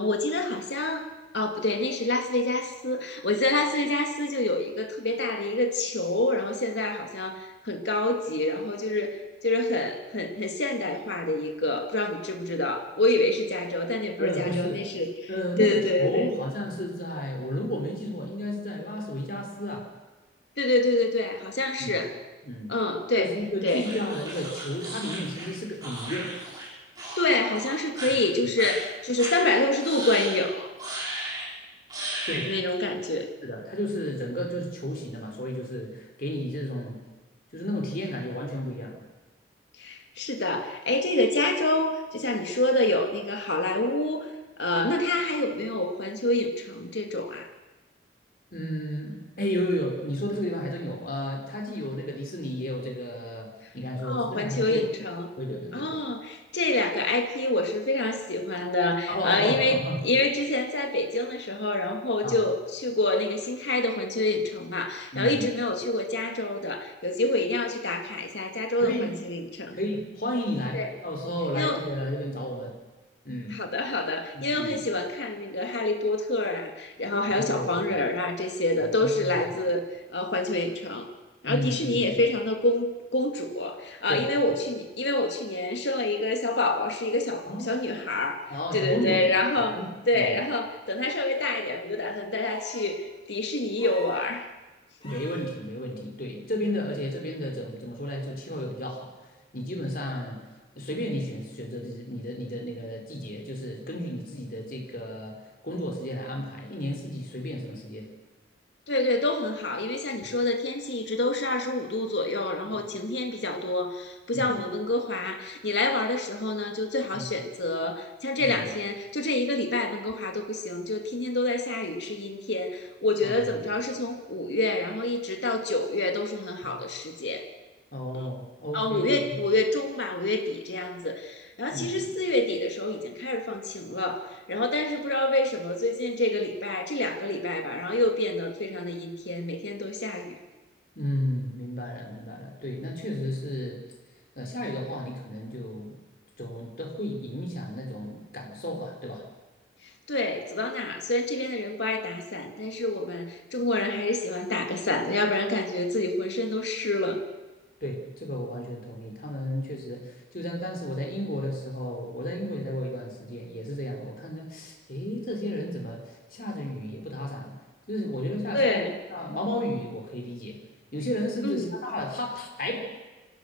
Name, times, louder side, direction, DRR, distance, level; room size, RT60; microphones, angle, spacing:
voice 1, 0.0-15.1 15.6-16.3 20.6-22.1 22.7-23.4 23.6-23.9 27.2-30.7 32.4-33.3 39.8-44.3 44.6-47.5 54.0-55.3 55.7-69.8 70.7-70.9 71.5-71.8 73.5-79.9 80.1-81.1 81.4-88.5 88.7-89.8 90.1-94.5 108.9-127.5 128.1-128.2 128.7-140.4 150.1-157.2 168.5-168.9 171.4-171.7, left 2 dB, 75° left, 5 dB, 2.4 m, -27 dB
voice 2, 14.2-14.8 15.3-19.9 21.8-22.0 22.4-22.8 23.2-26.4 28.1-28.2 32.3-32.5 33.4-37.0 37.5-39.0 48.5-54.9 55.4-56.0 59.1-60.0 62.2-62.4 65.1-65.5 68.8-69.1 69.7-72.8 73.2-73.6 74.3-74.8 77.3-78.0 78.8-79.3 81.4-82.2 84.1-84.6 87.5-88.0 88.5-89.3 89.6-90.4 95.0-99.1 99.5-100.5 100.8-108.1 110.3-110.4 112.7-112.9 114.3-114.6 117.1-117.3 118.4-118.7 123.2-123.6 126.6-126.8 127.9-129.4 131.7-132.1 141.0-143.8 144.4-146.0 146.4-149.2 157.8-167.5 167.9-168.8 169.1-170.6 170.9-172.8, left 1 dB, 50° left, 1 dB, 4.2 m, -33 dB
sound 1, 23.7-26.7 26.9-27.3 27.5-28.1 28.6-28.7 29.2-29.3 29.8-30.4 30.8-31.5 31.9-32.5, right 1 dB, 20° right, 5.4 m, -35 dB
sound 2, 92.4-93.0 93.8-94.3 95.0-95.5 97.0-97.1, left 1 dB, 30° left, 7.2 m, -43 dB
25.5 x 16.0 x 6.6 m, 1.2 s
head